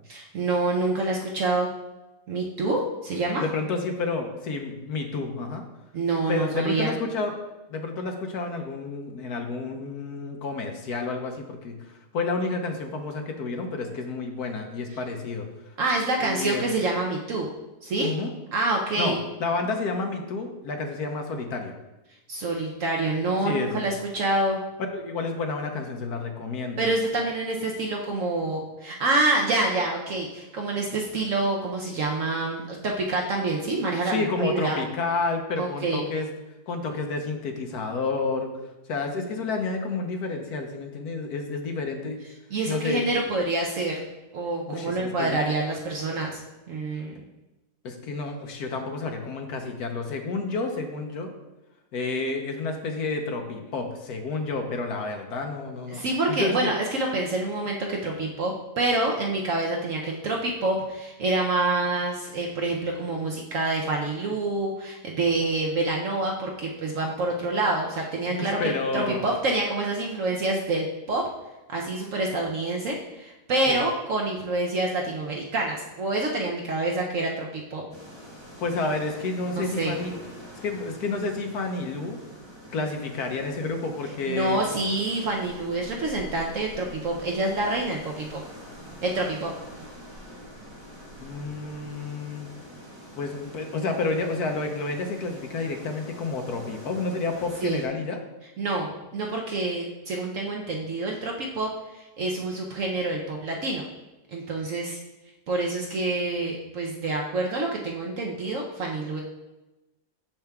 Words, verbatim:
No, nunca la he escuchado. ¿Me Too se llama? De pronto sí, pero sí, Me Too, ajá. No, no Pero de pronto la he sabía. escuchado, de pronto la he escuchado en algún, en algún comercial o algo así, porque fue la única canción famosa que tuvieron, pero es que es muy buena y es parecido. Ah, es la canción que se Eh, llama Me Too, ¿sí? ujú. Ah, ok. No, la banda se llama Me Too, la canción se llama Solitario. Solitario, no, Sí, nunca la he es, escuchado. bueno, igual es buena, una canción, se la Pero recomiendo. este también en este estilo como... Ah, ya, ya, ok. Como en este estilo, ¿cómo se llama? Tropical también, ¿sí? Maneja la Sí, misma como vibra. tropical, pero Ok. con toques, con toques de sintetizador. O sea, es es que eso le añade como un diferencial, ¿sí me entiendes? Es, es diferente. ¿Y eso No qué género sé. podría ser? ¿O Uy, cómo lo es, es que, encuadrarían las personas? Mm, es que no, uy, yo tampoco sabría cómo encasillarlo. Según yo, según yo, eh, es una especie de tropipop, según yo, pero la verdad, no, no, no. Sí, porque, Yo bueno, es sí. que lo pensé en un momento que Tropipop, pero en mi cabeza tenía que Tropipop era más, eh, por ejemplo, como música de Falilú, de Belanova, porque pues va por otro lado. O sea, tenía Uy, claro que Tropipop pero. tenía como esas influencias del pop, así súper estadounidense, pero Sí. con influencias latinoamericanas. O eso tenía en mi cabeza que era Tropipop. Pues a ver, es que no No sé si sé. Fanny, es que, es que no sé si Fanny Lu clasificaría en ese grupo No, porque, sí, Fanny Lu es representante del Tropipop. Ella es la reina del Popipop. El Tropipop. mm, pues, pues, o sea, pero ella, o sea, lo, lo ella se clasifica directamente como tropipop, ¿no sería pop general y Sí. ya? No, no porque según tengo entendido el Tropipop es un subgénero del pop latino. Entonces, por eso es que, pues de acuerdo a lo que tengo entendido, Fanny Lu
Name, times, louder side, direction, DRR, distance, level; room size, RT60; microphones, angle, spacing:
voice 1, 0.1-1.7 2.3-3.4 5.9-6.9 15.8-17.5 17.8-18.1 18.5-19.2 22.3-24.6 26.8-34.8 35.6-36.0 42.5-44.0 44.3-46.4 46.7-47.1 55.9-71.2 71.7-77.8 79.6-79.9 84.3-88.4 89.0-89.5 97.6-97.8 98.6-103.8 104.3-105.0 105.5-109.2, right 2 dB, 60° right, 0 dB, 0.9 m, -27 dB
voice 2, 3.4-5.6 6.3-7.4 7.7-15.5 16.2-16.6 18.0-18.3 19.0-19.1 19.4-21.7 23.4-23.9 24.9-26.9 34.1-36.3 36.7-38.5 38.9-42.2 42.7-43.1 44.7-45.4 47.8-51.3 51.9-56.0 56.3-56.7 68.3-69.2 73.7-73.8 78.6-80.2 80.6-82.2 82.7-84.6 91.2-92.5 93.2-98.2, left 3 dB, 65° left, 4 dB, 1.1 m, -30 dB
sound 1, 77.9-97.9, equal, 15° right, 1.1 m, -45 dB
6.7 x 5.7 x 3.5 m, 1.0 s
omnidirectional pair, 1.9 m